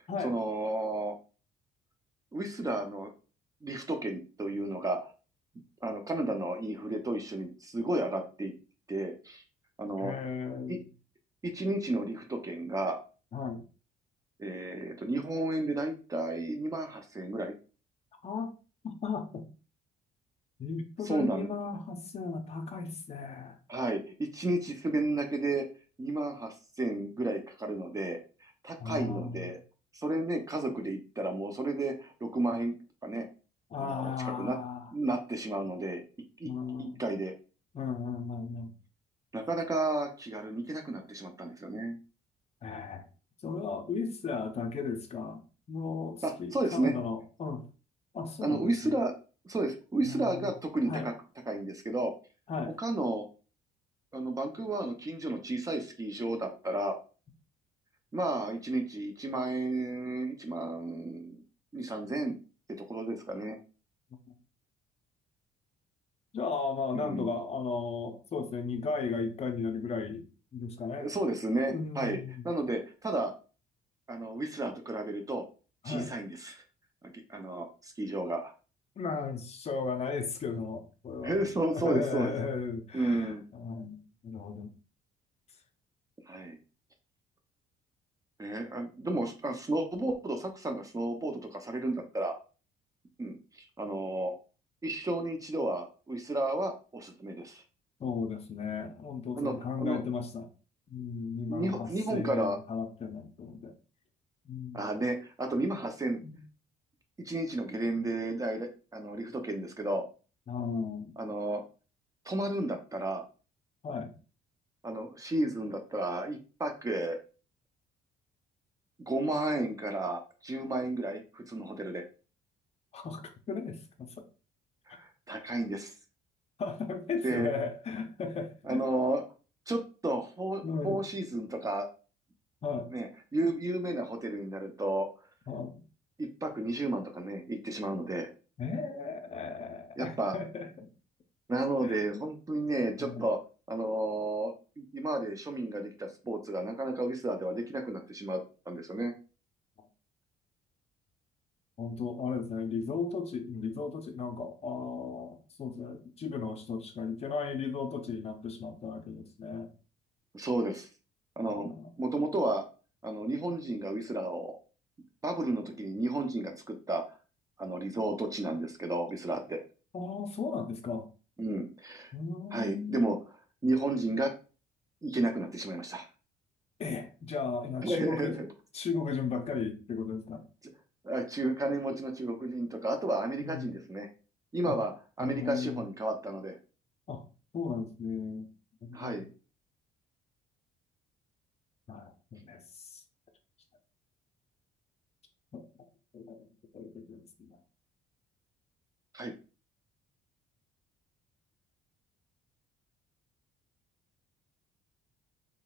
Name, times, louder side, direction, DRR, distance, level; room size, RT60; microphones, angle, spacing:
voice 1, 0.2-1.1 2.3-3.1 3.6-5.0 5.8-8.5 8.9-9.4 9.8-10.1 10.7-10.8 11.4-13.0 14.4-17.5 21.1-21.5 23.7-25.6 26.0-28.2 28.6-29.6 29.9-32.7 33.0-33.3 33.8-34.6 34.9-36.0 36.4-36.5 36.8-37.3 39.3-42.0 46.2-46.9 48.4-49.1 49.4-51.1 51.5-52.1 52.8-53.2 54.1-56.9 58.1-61.4 61.7-62.3 62.8-63.6 66.9-67.3 71.0-73.3 74.1-75.4 75.8-76.6 77.3-78.5 81.2-82.3 82.9-83.4 86.3-86.6 88.4-92.3 93.2-94.3 94.8-97.6 99.4-100.0 101.5-102.6 104.7-106.2 107.2-110.0 111.2-111.6 112.3-113.2 114.8-117.2 119.1-122.0 124.9-125.9 127.2-127.5 128.6-129.2 129.7-131.9 132.9-135.1 136.2-138.3 140.0-140.4 141.5-143.4 143.7-148.4 148.7-149.1 160.3-160.9 161.4-161.7 162.0-162.6 163.0-164.5 165.2-167.0 167.6-169.6 171.4-172.1 172.5-173.2 173.6-174.3 175.0-176.1 177.8-178.5 181.0-184.1 184.5-184.9 185.2-186.6 188.9-189.3 199.1-199.3, right 2 dB, 20° right, 5 dB, 0.6 m, -32 dB
voice 2, 10.0-10.8 13.3-13.6 18.2-18.5 18.8-19.5 20.6-23.6 28.8-29.5 33.7-34.9 36.4-37.0 37.7-38.7 42.6-43.1 43.4-47.6 48.1-48.9 50.0-50.5 50.9-51.1 52.5-52.8 64.3-64.4 66.3-71.1 71.7-72.5 75.8-76.2 79.0-81.4 81.7-84.7 98.0-100.5 100.9-103.7 104.5-104.8 106.2-106.4 110.5-111.1 113.8-114.2 122.9-123.2 123.5-124.1 126.6-128.8 130.6-131.1 132.6-132.9 135.5-135.8 138.6-140.9 141.8-142.2 143.0-143.3 151.8-159.7 161.5-161.9 169.9-171.1 172.1-173.1 176.8-178.4 178.7-180.4 183.4-183.7 184.6-184.8 185.2-185.8 187.1-187.2 187.5-188.5 188.8-189.2 191.9-193.0 195.5-195.6 196.1-196.5 196.7-197.6, left 5 dB, 40° left, 6 dB, 0.7 m, -36 dB
3.9 x 3.4 x 2.3 m, 0.35 s
cardioid pair, 110°, 17 cm